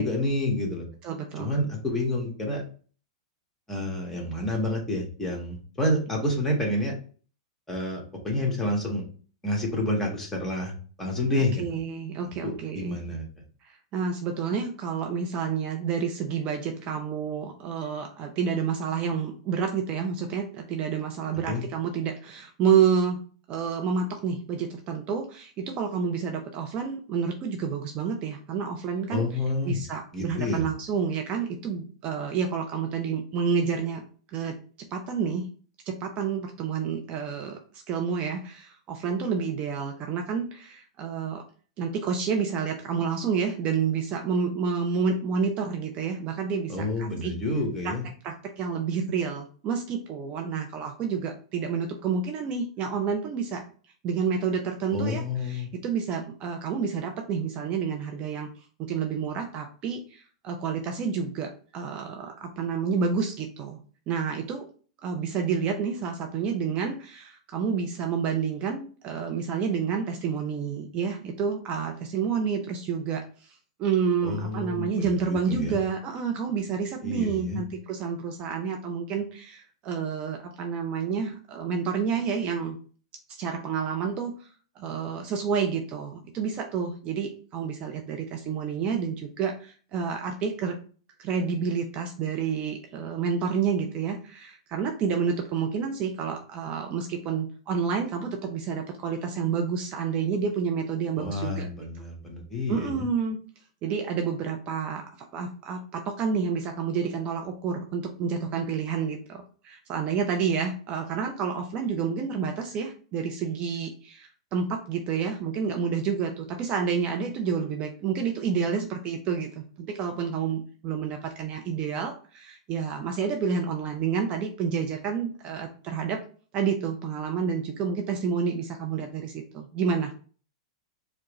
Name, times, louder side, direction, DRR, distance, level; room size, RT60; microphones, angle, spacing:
voice 1, 0.0-0.9 1.4-2.6 3.7-6.9 7.7-9.0 9.4-10.7 11.0-11.6 12.4-13.3 21.5-21.6 29.1-29.8 30.1-30.7 46.7-48.0 54.9-55.7 74.2-75.8 77.0-77.6 101.2-103.1, left 1 dB, 10° left, -1 dB, 1.5 m, -29 dB
voice 2, 1.0-1.5 11.6-13.0 13.9-23.2 23.5-29.3 29.6-34.0 34.3-34.6 34.9-35.5 35.9-37.6 37.9-41.4 41.8-47.3 47.8-48.0 48.2-53.6 54.0-58.5 58.8-64.7 65.0-82.8 83.3-84.5 84.8-90.8 91.2-101.7 102.7-103.4 103.8-105.0 105.3-126.2 126.5-130.1, right 6 dB, 35° right, 4 dB, 0.6 m, -29 dB
4.6 x 2.3 x 3.1 m, 0.40 s
hypercardioid pair, 110°, 3 cm